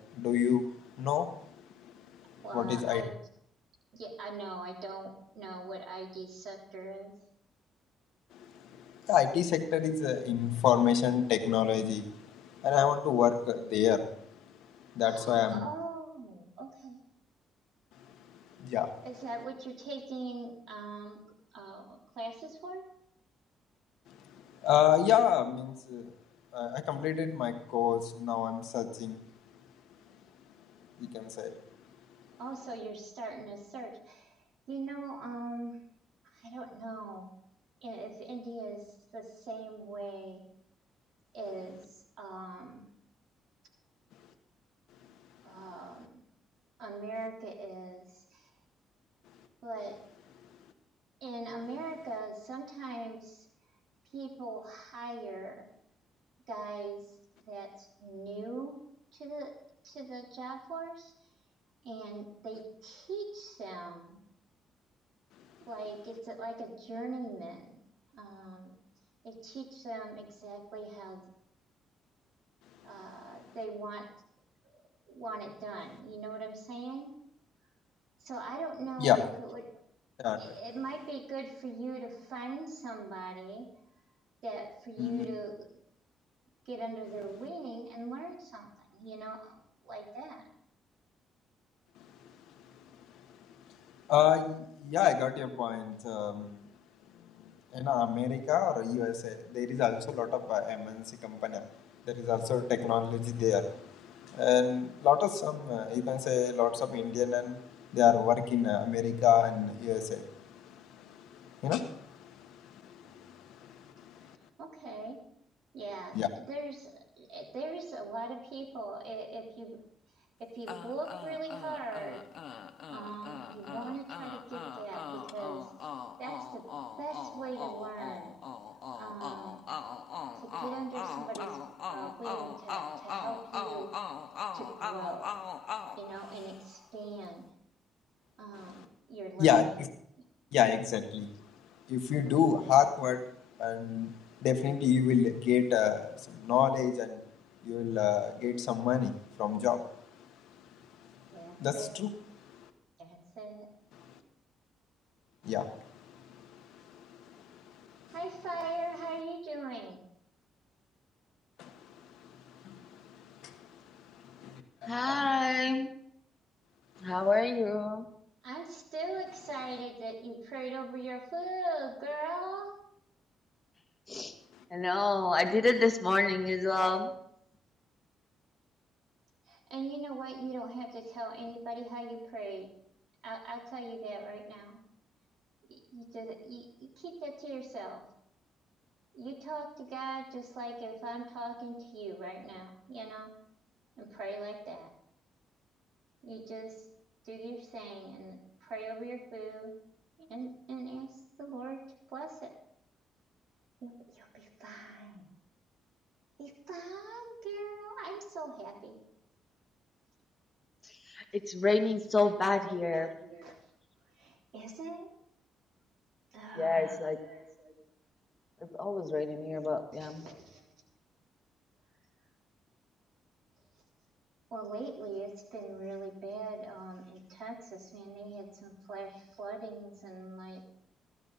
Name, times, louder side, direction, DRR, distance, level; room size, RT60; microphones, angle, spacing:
voice 1, 0.1-0.6 1.0-1.3 2.5-3.0 9.1-14.1 14.9-15.7 18.6-18.9 24.6-26.1 26.5-29.2 31.0-31.5 79.0-79.2 80.2-80.5 85.0-85.2 94.1-96.6 97.7-101.7 102.0-112.0 112.4-112.5 113.0-113.3 113.6-113.8 116.1-116.3 139.4-139.9 140.5-141.3 141.9-143.2 143.6-144.1 144.4-147.2 147.6-149.8 151.6-152.1 155.4-155.7 161.6-161.7 162.6-162.8 163.4-163.6 164.4-165.2, left 10 dB, 90° left, 8 dB, 1.2 m, -29 dB
voice 2, 2.4-3.3 3.9-7.1 15.0-17.0 19.0-21.2 21.5-22.8 32.4-34.4 34.7-35.8 36.2-37.3 37.8-38.8 39.1-40.4 41.3-41.8 42.2-42.9 45.4-46.2 46.8-48.1 48.3-48.5 49.6-50.0 51.2-53.5 54.1-55.7 56.5-57.0 57.5-58.8 59.1-59.5 59.8-61.1 61.8-64.2 65.7-67.8 68.1-68.8 69.2-71.3 72.8-74.1 75.1-77.1 78.2-79.6 80.4-83.7 84.4-85.7 86.7-90.4 114.2-114.3 114.6-115.2 115.7-119.8 120.2-122.2 122.9-125.6 126.2-126.6 127.0-128.4 128.9-129.6 130.4-131.6 131.9-133.9 134.5-135.3 136.0-137.5 138.4-139.9 142.2-142.8 151.3-152.0 153.0-153.7 158.1-160.0 168.4-172.8 179.5-182.7 183.2-184.8 185.7-188.0 189.1-193.3 194.0-194.9 196.2-196.8 197.2-199.7 200.2-201.8 202.1-202.5 203.8-205.2 206.4-209.0 212.1-213.6 214.2-215.1 216.3-217.7 219.4-220.7 224.5-230.7, right 2 dB, 75° right, 0 dB, 3.6 m, -42 dB
sound 1, 120.7-136.9, left 8 dB, 65° left, 0.9 m, -42 dB
voice 3, 164.9-165.9 167.0-168.1 174.1-174.3 174.7-177.1 210.8-213.1 216.6-217.2 218.8-220.3, left 3 dB, 25° left, 4 dB, 2.1 m, -29 dB
16.5 x 13.0 x 4.0 m, 0.69 s
cardioid pair, 90°, 0 cm